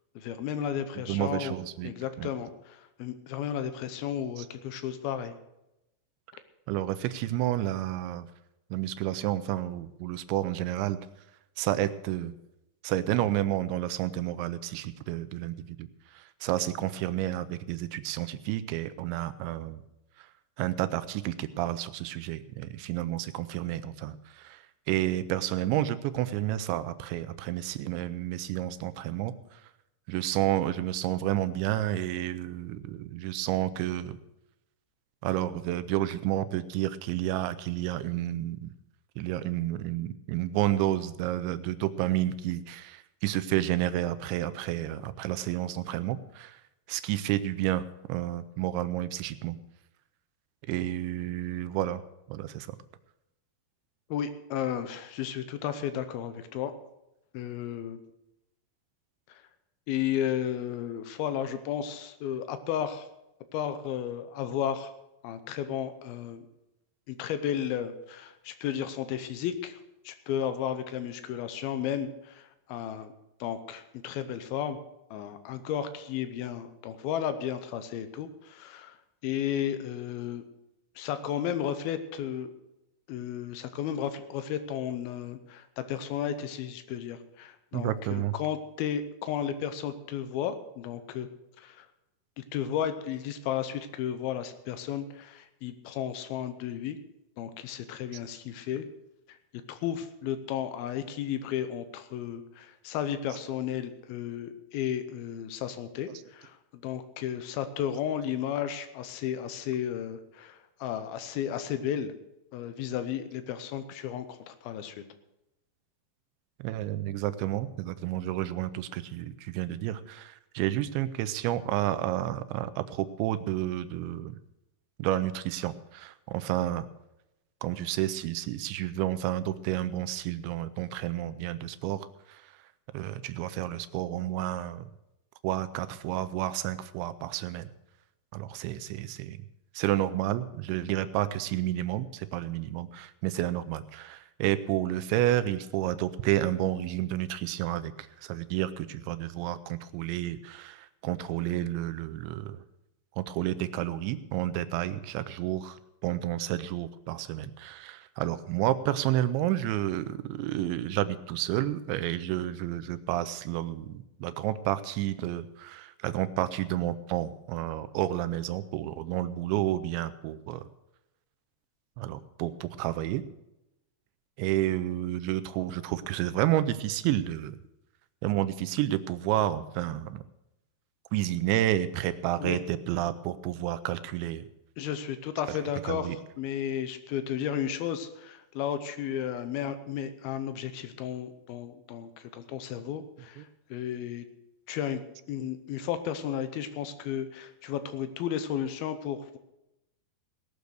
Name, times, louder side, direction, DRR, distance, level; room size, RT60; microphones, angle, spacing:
voice 1, 0.2-1.5 1.8-5.3 54.1-56.7 57.3-58.0 59.3-59.4 59.9-63.1 63.5-64.9 65.2-66.5 67.1-69.8 70.0-73.1 73.4-74.8 75.1-79.0 79.2-80.4 81.0-82.5 83.1-91.3 91.6-91.9 92.4-97.0 97.4-98.9 99.3-99.4 99.7-112.1 112.5-115.0 182.4-182.6 184.8-186.1 186.4-194.3 194.7-195.0 195.3-199.4, left 9 dB, 80° left, 10 dB, 2.2 m, -33 dB
voice 2, 1.0-1.9 2.2-2.3 4.4-4.5 6.7-8.3 8.7-11.0 11.6-12.3 12.8-19.8 20.2-20.3 20.6-29.6 30.1-34.2 35.2-38.7 39.2-46.6 46.9-49.6 50.7-52.0 52.3-52.8 87.7-88.3 116.6-124.4 125.0-126.9 127.6-132.5 132.9-134.9 135.4-137.7 138.3-139.4 139.7-152.6 153.2-170.6 172.0-173.2 174.4-177.6 178.2-180.2 181.1-184.5 185.8-186.2 193.4-193.5, right 14 dB, 85° right, 13 dB, 2.9 m, -30 dB
18.5 x 6.9 x 6.4 m, 0.89 s
omnidirectional pair, 5.4 m